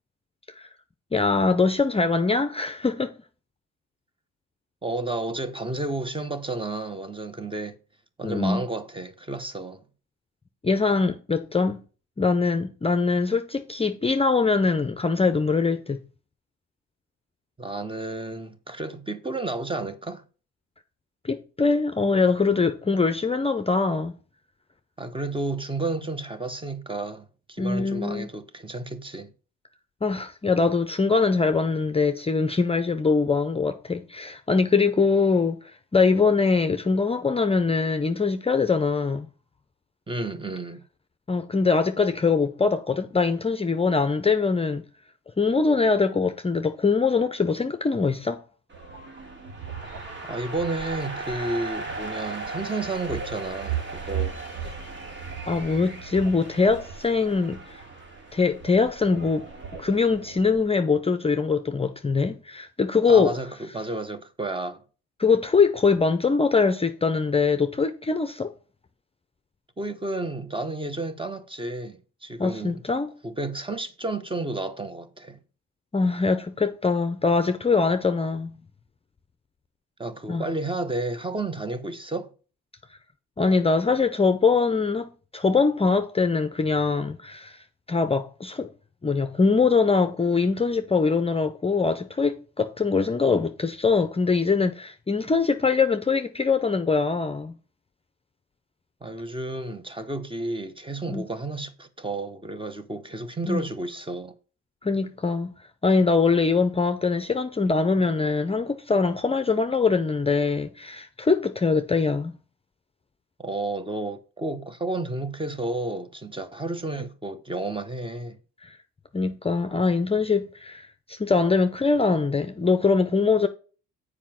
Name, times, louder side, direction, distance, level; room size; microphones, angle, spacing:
voice 1, 1.1-3.1 8.2-8.6 10.6-11.8 12.2-16.0 21.2-24.2 27.6-28.3 30.0-39.3 41.3-44.8 45.4-48.4 55.5-57.8 58.3-59.5 59.8-63.4 65.2-68.5 72.4-73.1 75.9-78.5 80.3-80.5 83.4-88.7 89.0-97.5 101.1-101.2 103.5-103.6 104.8-105.5 105.8-112.3 118.6-118.8 119.1-123.5, left 4 dB, 20° left, 0.6 m, -23 dB
voice 2, 4.8-7.8 8.2-9.8 17.6-20.2 25.0-29.3 40.1-40.8 50.3-54.4 63.1-64.8 69.8-72.8 73.2-75.4 80.0-82.3 99.0-104.3 113.4-118.4, right 2 dB, 15° right, 1.0 m, -31 dB
sound 1, 48.7-60.2, right 2 dB, 35° right, 2.2 m, -39 dB
sound 2, 48.7-60.6, right 9 dB, 80° right, 1.5 m, -38 dB
7.2 x 4.9 x 5.8 m
cardioid pair, 90°, 30 cm